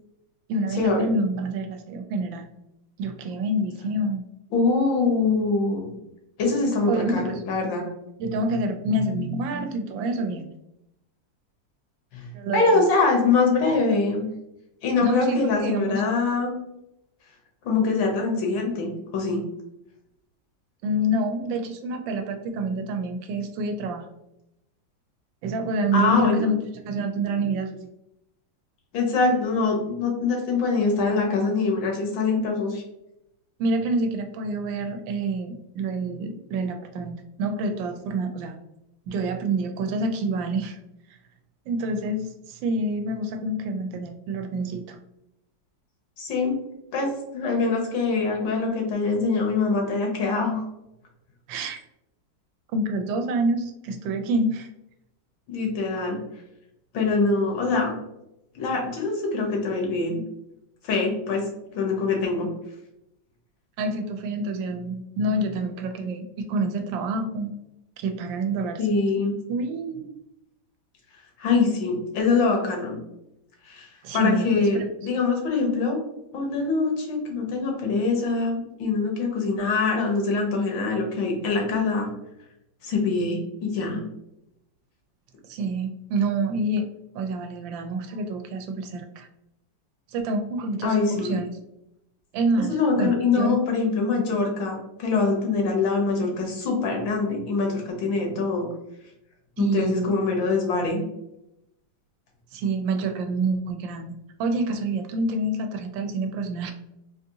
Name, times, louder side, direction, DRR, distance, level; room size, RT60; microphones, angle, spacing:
voice 1, 0.5-2.5 3.0-4.2 6.9-7.5 8.2-10.5 12.3-12.9 15.0-16.0 20.8-24.1 25.4-26.6 26.9-27.9 33.6-38.6 39.1-40.8 41.7-45.0 51.5-51.8 52.7-54.7 63.8-67.5 68.0-69.0 69.5-70.1 74.0-74.7 85.5-86.9 87.1-89.3 90.1-91.0 91.2-91.5 92.3-93.6 99.6-100.1 102.5-104.1 104.4-106.7, right 2 dB, 85° right, 6 dB, 1.3 m, -27 dB
voice 2, 4.5-5.9 6.4-7.8 12.1-12.2 12.5-14.2 14.8-16.5 17.6-19.4 25.9-26.5 28.9-32.8 46.2-46.6 46.9-50.6 55.5-56.2 56.9-58.0 58.5-60.2 60.8-61.4 61.7-62.5 68.8-69.3 71.4-73.0 73.6-73.9 74.1-76.0 76.3-82.1 82.8-84.0 90.8-91.4 92.7-98.6 99.6-101.0, left 4 dB, 85° left, 1 dB, 1.7 m, -24 dB
4.1 x 2.6 x 2.6 m, 0.86 s
omnidirectional pair, 2.0 m